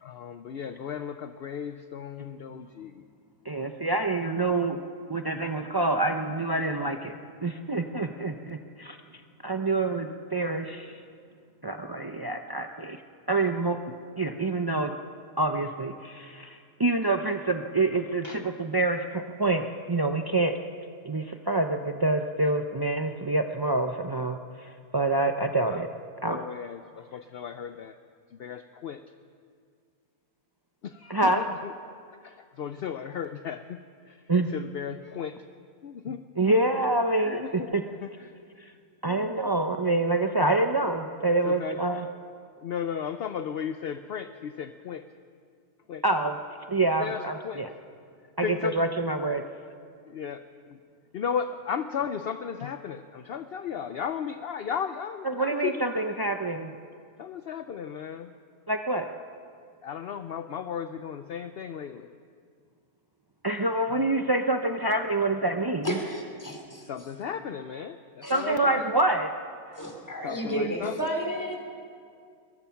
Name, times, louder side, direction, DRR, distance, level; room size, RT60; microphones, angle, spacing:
voice 1, 0.0-3.0 18.2-18.4 25.7-25.8 26.2-28.0 28.3-29.0 30.8-31.7 32.1-35.4 35.8-36.2 37.2-37.7 38.0-38.4 39.0-39.6 41.4-41.8 42.6-45.1 45.9-46.0 47.0-47.6 48.4-48.8 50.0-50.8 51.1-55.9 57.2-58.3 59.8-62.1 63.9-64.1 66.9-68.9 70.2-71.1, left 7 dB, 55° left, 9 dB, 0.7 m, -35 dB
voice 2, 3.4-4.8 5.1-7.1 7.4-9.0 9.4-11.0 11.6-13.0 13.3-13.8 14.2-14.9 15.4-20.5 21.0-25.9 26.2-26.4 31.1-31.4 34.3-34.5 36.4-37.8 38.6-38.7 39.0-42.1 46.0-46.4 46.7-47.7 48.4-49.4 55.2-56.7 58.7-59.1 63.4-66.0 68.3-69.3, right 2 dB, 40° right, 5 dB, 0.3 m, -26 dB
voice 3, 65.8-66.9 68.2-68.4 69.7-71.6, equal, 10° left, 2 dB, 3.1 m, -32 dB
22.5 x 20.5 x 5.8 m, 2.2 s
omnidirectional pair, 1.6 m